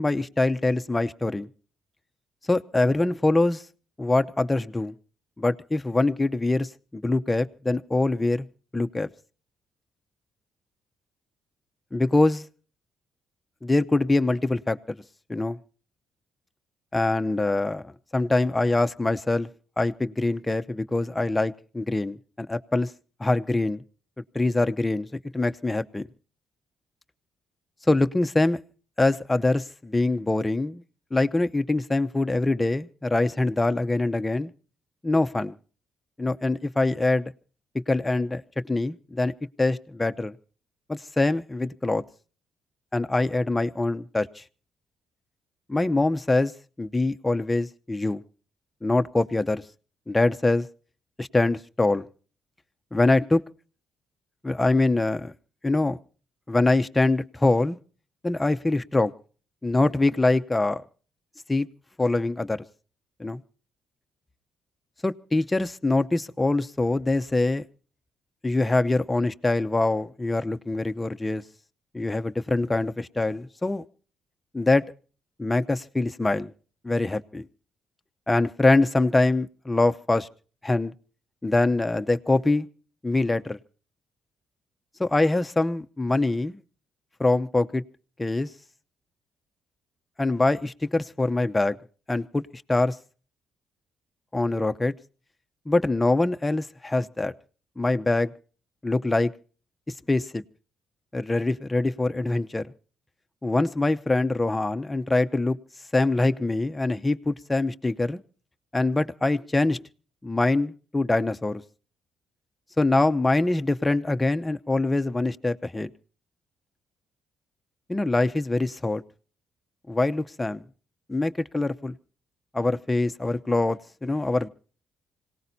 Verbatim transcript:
My style tells my story. So everyone follows what others do. But if one kid wears blue cap, then all wear blue caps because there could be a multiple factors, you know. And uh, sometimes I ask myself, I pick green cap because I like green, and apples are green, so trees are green, so it makes me happy. So looking same as others being boring, like you know, eating same food every day, rice and dal again and again, no fun. You know, and if I add pickle and chutney, then it tastes better. But same with clothes, and I add my own touch. My mom says, be always you, not copy others. Dad says, stand tall. When I took, I mean, uh, you know, when I stand tall, then I feel strong, not weak like a sheep following others, you know. So teachers notice also, they say, you have your own style. Wow, you are looking very gorgeous. You have a different kind of style. So that make us feel smile, very happy. And friends sometimes laugh first and then uh, they copy me later. So I have some money from pocket case and buy stickers for my bag and put stars on rockets. But no one else has that. My bag look like a spaceship ready, ready for adventure. Once my friend Rohan and tried to look same like me and he put same sticker and but I changed mine to dinosaurs. So now mine is different again and always one step ahead. You know, life is very short. Why look same? Make it colorful. Our face, our clothes, you know, our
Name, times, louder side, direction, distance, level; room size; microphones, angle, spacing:
voice 1, 0.0-1.5 2.5-3.6 4.0-4.9 5.4-8.5 8.7-9.1 11.9-12.5 13.6-15.0 15.3-15.6 16.9-19.5 19.8-22.9 23.2-23.8 24.3-25.1 25.3-26.0 27.9-28.6 29.0-30.8 31.1-34.5 35.0-35.6 36.2-37.3 37.9-39.3 39.6-40.3 40.9-42.0 42.9-44.4 45.7-46.5 46.8-48.2 48.8-49.6 50.1-50.7 51.2-52.1 52.9-53.4 54.4-55.3 55.6-56.0 56.5-57.8 58.2-59.1 59.6-60.8 61.5-61.7 62.0-62.6 63.2-63.4 65.0-67.6 68.4-71.4 71.9-73.8 74.5-74.8 75.4-76.5 76.8-77.5 78.3-80.3 80.6-80.9 81.4-82.7 83.0-83.6 85.0-86.6 87.2-87.8 88.2-88.5 90.2-91.8 92.1-93.0 94.3-94.9 95.7-97.3 97.8-98.3 98.8-99.3 100.1-100.4 101.1-102.6 103.4-105.6 105.9-108.2 108.7-109.8 110.2-111.6 112.8-115.9 117.9-119.0 119.9-120.6 121.1-121.9 122.5-124.5, left 2 dB, 15° left, 0.8 m, -24 dB
26.0 x 18.0 x 2.8 m
cardioid pair, 90°, 0 cm